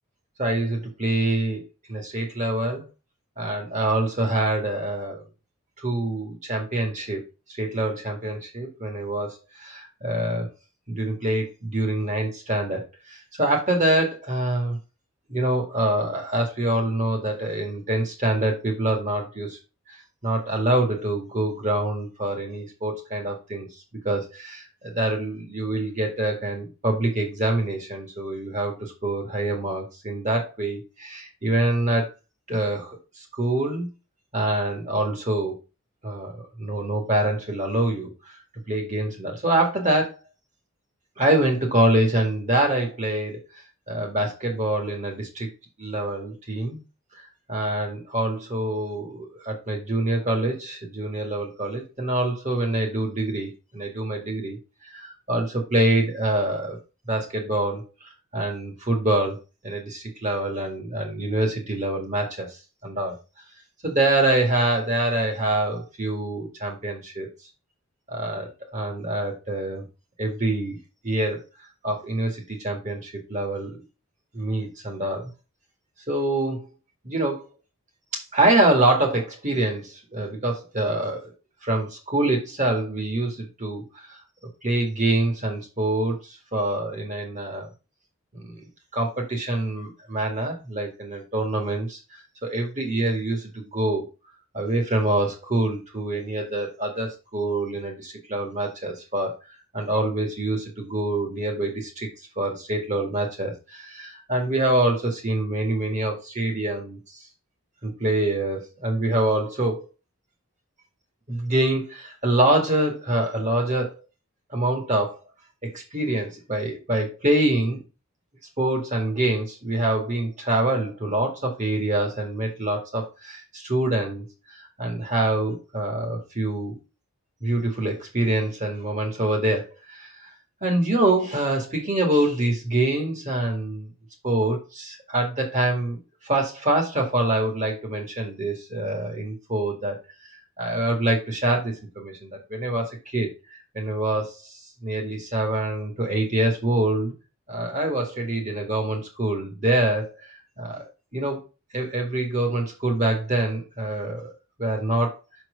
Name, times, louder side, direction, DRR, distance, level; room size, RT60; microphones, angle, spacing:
voice 1, 0.4-1.6 1.9-2.8 3.4-5.2 5.8-7.2 7.5-10.5 10.9-14.8 15.3-19.6 19.9-23.7 24.0-32.1 32.5-33.9 34.3-35.6 36.0-38.4 38.7-40.2 41.2-43.4 43.9-45.5 45.8-46.8 47.5-54.6 54.8-56.8 57.1-57.8 58.3-63.2 63.8-67.3 68.1-69.8 70.2-70.8 71.0-71.4 71.8-73.8 74.3-75.3 76.1-76.7 77.0-77.5 78.1-81.3 81.6-84.2 84.6-87.7 88.3-88.7 88.9-92.0 92.4-94.1 94.5-99.4 99.7-102.1 102.4-107.2 107.8-109.9 111.3-113.9 114.5-115.2 115.6-117.8 118.6-126.7 127.4-130.3 130.6-133.9 134.2-140.0 140.2-147.1 147.5-151.4 151.7-154.3 154.6-155.2, right 1 dB, 35° right, 2 dB, 2.0 m, -25 dB
6.2 x 4.5 x 5.1 m, 0.30 s
head